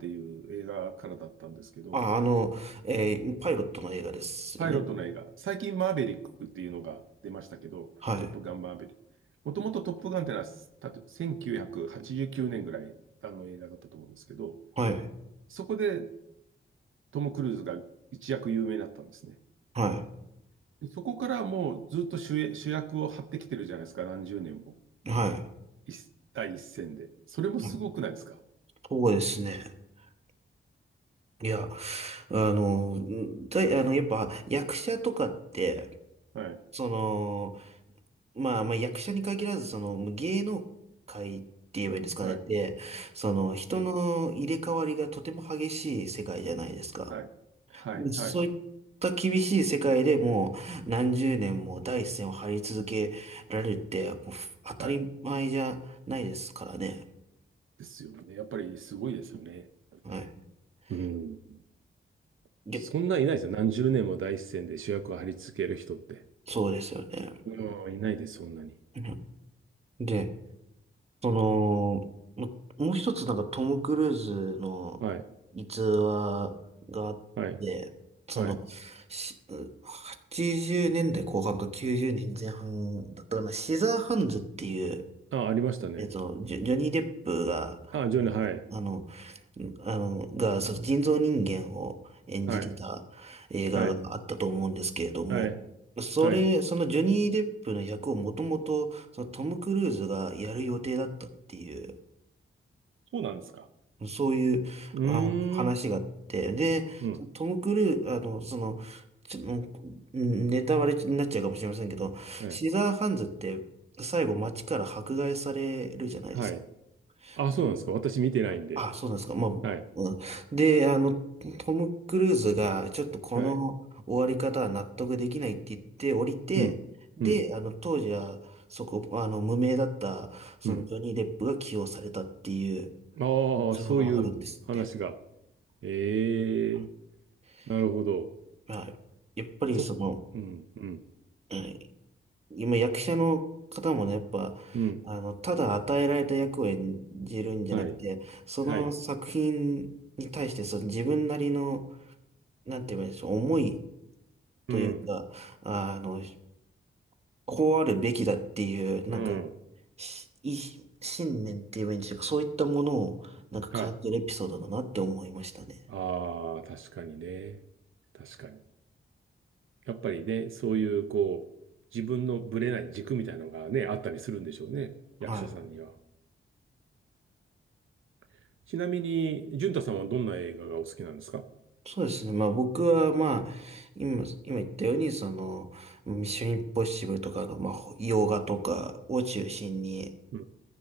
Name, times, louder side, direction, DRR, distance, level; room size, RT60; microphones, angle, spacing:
voice 1, 0.0-2.0 4.6-7.9 8.3-8.9 9.5-10.5 10.8-12.9 13.2-14.6 15.5-16.1 17.1-17.8 18.2-19.4 20.8-24.7 25.9-26.0 26.3-28.4 36.3-36.6 42.2-42.4 43.7-43.9 47.1-47.3 47.7-48.4 54.8-55.0 57.8-59.6 60.9-61.6 62.7-66.2 67.5-68.7 75.0-75.2 77.4-77.6 78.4-78.6 85.3-86.1 87.9-88.6 92.5-92.7 93.7-93.9 95.3-95.6 96.2-96.4 103.1-103.7 104.9-105.7 107.0-107.2 112.4-112.6 116.3-116.6 117.4-118.8 119.6-119.8 123.4-123.6 126.6-126.7 127.2-127.4 130.6-130.9 133.2-134.3 134.7-135.1 135.8-136.9 137.7-138.3 140.3-141.0 144.7-145.0 147.7-148.0 148.7-148.9 154.7-155.0 159.1-159.5 163.7-163.9 165.9-167.6 168.1-168.6 169.9-171.4 171.9-174.9 175.2-175.9 178.7-181.4 190.3-190.4, right 8 dB, 75° right, 9 dB, 0.6 m, -32 dB
voice 2, 1.9-4.8 8.0-8.3 14.8-15.1 19.7-20.0 25.0-25.4 27.6-27.7 28.9-29.7 31.4-35.9 36.7-37.7 38.3-40.7 41.1-41.5 41.7-47.1 47.7-48.5 49.0-57.0 60.0-60.3 62.7-62.9 66.5-67.4 68.9-69.2 70.0-70.3 71.2-72.1 72.4-72.5 72.8-75.0 75.5-76.6 76.9-77.2 77.6-77.9 78.3-85.1 86.0-87.8 88.7-92.0 92.3-95.5 96.0-101.9 104.0-107.1 107.3-109.0 109.3-113.6 114.0-116.5 117.2-117.4 118.8-119.6 120.0-123.7 124.1-126.7 127.2-132.9 133.8-134.3 134.7-134.8 137.6-137.7 138.7-138.9 139.4-140.2 141.5-141.8 142.5-143.4 143.7-144.8 145.1-149.9 150.2-151.8 152.7-153.8 154.7-156.3 157.5-159.4 160.0-160.8 161.0-165.8 175.3-175.5 181.9-190.1, right 3 dB, 30° right, 7 dB, 1.1 m, -30 dB
14.0 x 6.9 x 6.5 m, 0.83 s
wide cardioid pair, 135°, 21 cm